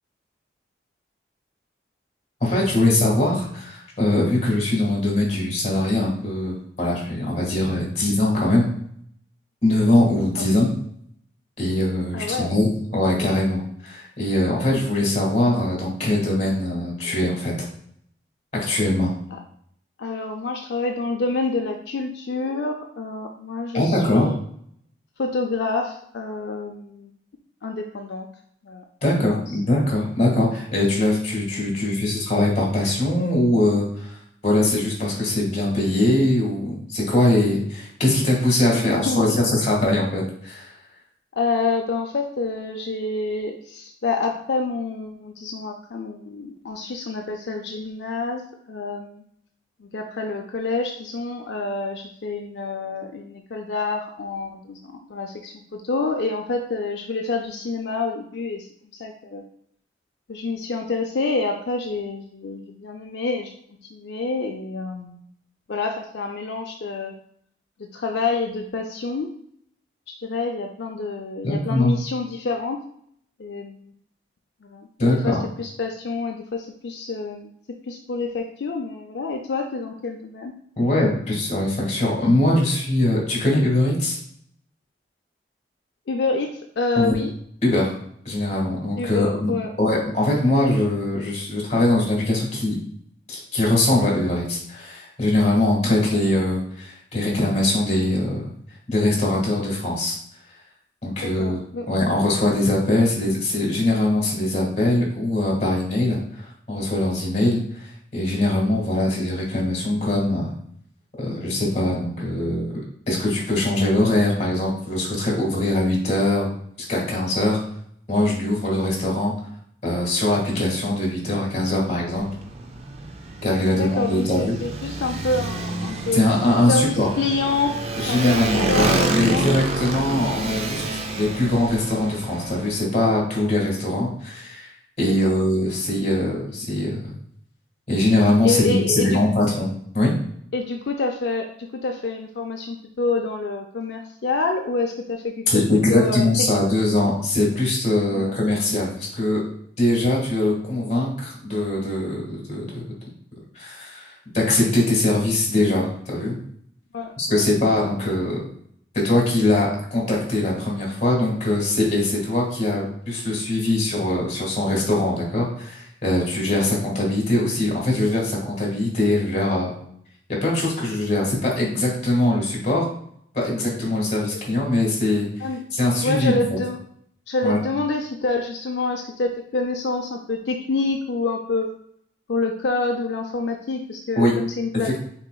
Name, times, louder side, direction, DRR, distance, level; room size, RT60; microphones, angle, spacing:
voice 1, 2.4-8.7 9.6-10.7 11.6-17.5 18.5-19.1 23.7-24.3 29.0-34.2 34.4-40.7 71.4-71.9 75.0-75.4 80.8-84.2 87.0-87.1 87.6-87.9 88.3-89.5 89.8-92.8 93.3-98.4 98.9-100.1 101.0-101.6 101.9-110.5 111.2-112.8 113.1-116.5 116.9-117.6 118.1-119.3 119.8-122.3 123.4-124.6 126.1-127.1 128.0-134.7 135.0-137.1 137.9-139.7 139.9-140.1 145.5-149.4 149.8-152.8 153.6-156.4 157.2-158.4 158.9-169.7 170.4-172.9 173.3-175.3 175.7-176.4 177.4-177.6 184.2-184.3 184.8-185.0, left 1 dB, 35° left, -2 dB, 1.7 m, -22 dB
voice 2, 12.1-12.5 19.3-19.4 20.0-24.4 25.2-27.1 27.6-28.3 28.6-28.8 29.2-29.6 38.7-39.3 41.4-48.4 48.7-49.2 49.8-58.7 59.0-59.4 60.3-63.5 63.9-65.2 65.7-67.2 67.9-69.3 70.2-72.8 73.4-73.9 74.6-77.5 77.9-80.5 86.1-87.3 89.0-89.7 101.2-101.9 123.6-126.2 126.7-127.8 128.1-129.5 135.1-135.4 138.4-139.2 140.5-145.6 145.9-146.3 148.1-148.3 156.9-157.4 175.4-175.6 176.0-176.8 177.3-181.7 182.3-185.0, left 3 dB, 70° left, 2 dB, 0.4 m, -27 dB
Motorcycle, 122.1-132.8, right 2 dB, 35° right, 0.4 m, -28 dB
5.7 x 3.9 x 2.3 m, 0.65 s
head